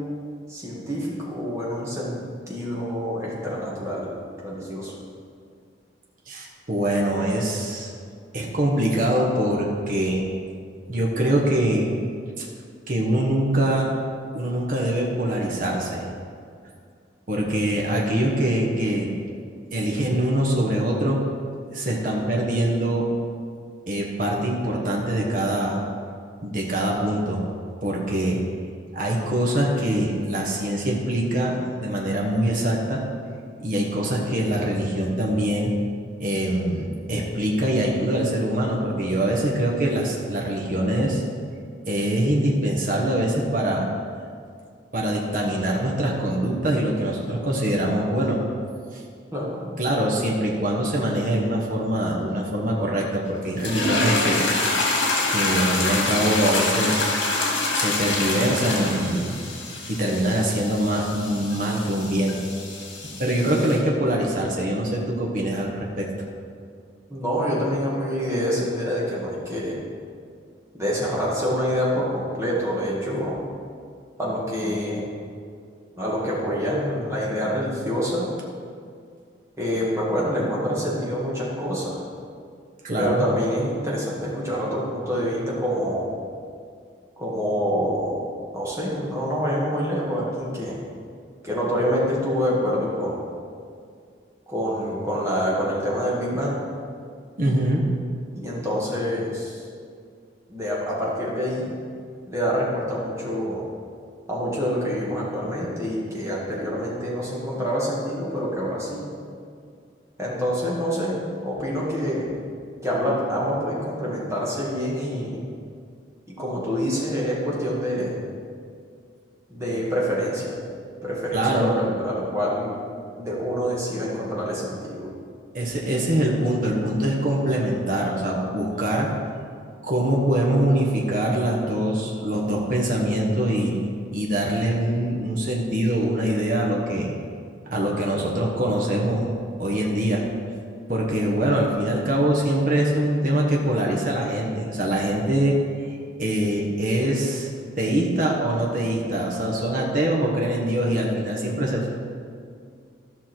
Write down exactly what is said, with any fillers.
científico o en un sentido extranatural, religioso? Bueno, es, es complicado porque yo creo que, que uno nunca, uno nunca debe polarizarse, porque aquellos que, que eligen uno sobre otro se están perdiendo eh, parte importante de cada, de cada punto, porque hay cosas que la ciencia explica de manera muy exacta y hay cosas que la religión también eh, explica y ayuda al ser humano, porque yo a veces creo que las, las religiones es indispensable a veces para, para dictaminar nuestras conductas y lo que nosotros consideramos bueno. Claro, claro, siempre y cuando se maneje de una forma, de una forma correcta, porque hay religiones que, que al fin y al cabo a veces se tergiversan y, y terminan haciendo más, más de un bien. Pero yo creo que no hay que polarizarse, yo no sé tú qué opinas al respecto. No, yo también apoyo de esa idea de que no hay que desarrollarse una idea por completo. De hecho, a lo que, a lo que apoyan la idea religiosa, eh, pues bueno, le encuentran sentido a muchas cosas. Claro. Pero también es interesante escuchar otro punto de vista como, como no sé, no nos vayamos muy lejos, alguien que, que notoriamente estuvo de acuerdo con, con, con, la, con el tema del Big Bang. Uh-huh. Y entonces, de, a partir de ahí, le da respuesta a mucho, a mucho de lo que vivimos actualmente y que anteriormente no se encontraba sentido, pero que ahora sí. Entonces, no sé, opino que, que ambas pueden complementarse bien y, y como tú dices, es cuestión de, de preferencia, preferencia claro. a lo cual de uno decide encontrarle sentido. Ese, ese es el punto, el punto es complementar, o sea, buscar cómo podemos unificar las dos, los dos pensamientos y, y darle un, un sentido, una idea a lo que, a lo que nosotros conocemos hoy en día, porque bueno, al fin y al cabo siempre es un tema que polariza a la gente, o sea, la gente eh, es teísta o no teísta, o sea, son ateos o creen en Dios y al final siempre se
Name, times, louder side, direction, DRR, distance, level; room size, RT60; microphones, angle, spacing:
voice 1, 0.5-2.2 2.5-4.1 4.4-5.0 49.3-49.8 67.1-69.8 70.7-73.4 74.2-75.1 76.0-78.3 79.6-82.0 83.0-86.1 87.2-88.3 88.5-90.8 91.4-93.2 94.5-96.6 98.3-99.7 100.5-101.8 102.3-103.7 104.3-109.1 110.2-112.3 112.8-115.4 116.4-118.2 119.5-120.5 121.0-122.7 123.2-125.1, equal, 15° right, -6 dB, 2.1 m, -26 dB
voice 2, 6.3-7.9 8.3-10.2 10.9-11.9 12.4-12.5 12.9-14.0 14.3-16.1 17.3-19.1 19.7-21.3 21.7-23.1 23.9-25.8 26.4-27.4 27.8-28.4 28.9-33.0 33.6-35.7 36.2-41.2 41.9-43.9 44.9-48.4 48.9-49.0 49.8-54.5 55.2-57.1 57.8-59.4 59.9-62.4 63.2-66.1 82.8-83.3 97.4-97.9 121.3-121.7 125.5-129.1 129.8-133.7 134.1-137.1 137.7-139.3 139.6-140.2 140.9-147.5 147.8-151.9, right 1 dB, 45° right, -2 dB, 1.2 m, -23 dB
sound 1, 53.6-63.8, left 2 dB, 80° left, 2.1 m, -26 dB
13.5 x 5.9 x 4.5 m, 2.2 s
head